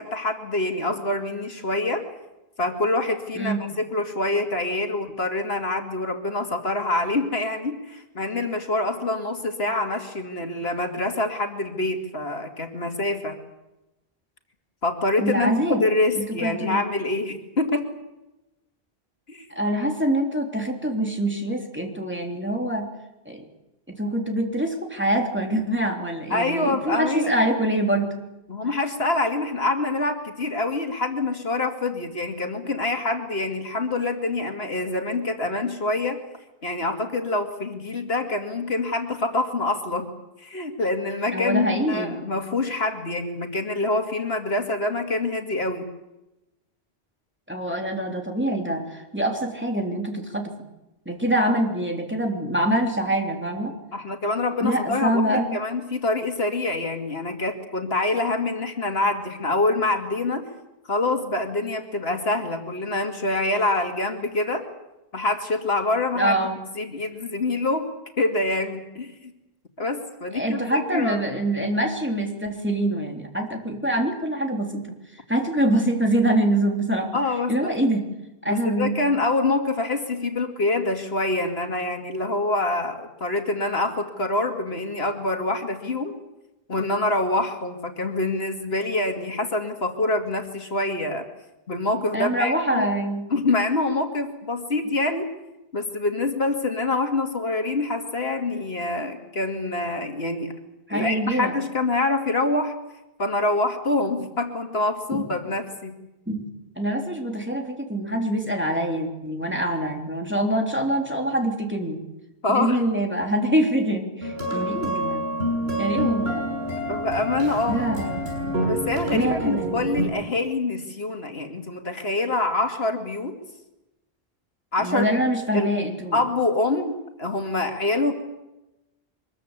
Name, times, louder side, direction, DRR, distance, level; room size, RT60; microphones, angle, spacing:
voice 1, 0.0-2.0 2.6-13.4 14.8-17.9 19.3-19.5 26.3-27.3 28.5-36.2 36.6-40.1 40.4-45.9 53.9-60.5 60.9-64.6 65.1-66.3 66.8-67.9 68.2-69.3 69.8-71.2 77.1-77.8 78.5-86.2 86.7-91.3 91.7-92.9 93.3-95.3 95.7-100.5 100.9-102.8 103.2-105.9 112.4-112.8 116.9-117.8 118.6-123.4 124.7-125.1 125.5-125.7 126.1-128.1, left 2 dB, 75° left, 5 dB, 2.6 m, -25 dB
voice 2, 15.2-15.8 16.2-16.8 19.6-22.9 23.3-23.4 23.9-28.1 41.3-42.2 47.5-50.5 51.1-53.8 54.6-55.6 66.2-66.6 70.3-74.9 75.3-77.1 77.5-78.1 78.4-79.0 92.1-93.3 100.9-101.5 105.1-105.3 106.3-106.5 106.8-112.0 112.5-115.3 115.8-116.4 117.7-118.3 119.1-119.9 124.8-126.2, right 1 dB, 10° right, 1 dB, 3.4 m, -25 dB
sound 1, 114.2-120.0, equal, 80° right, 7.7 m, -27 dB
24.5 x 21.5 x 8.2 m, 0.96 s
omnidirectional pair, 1.0 m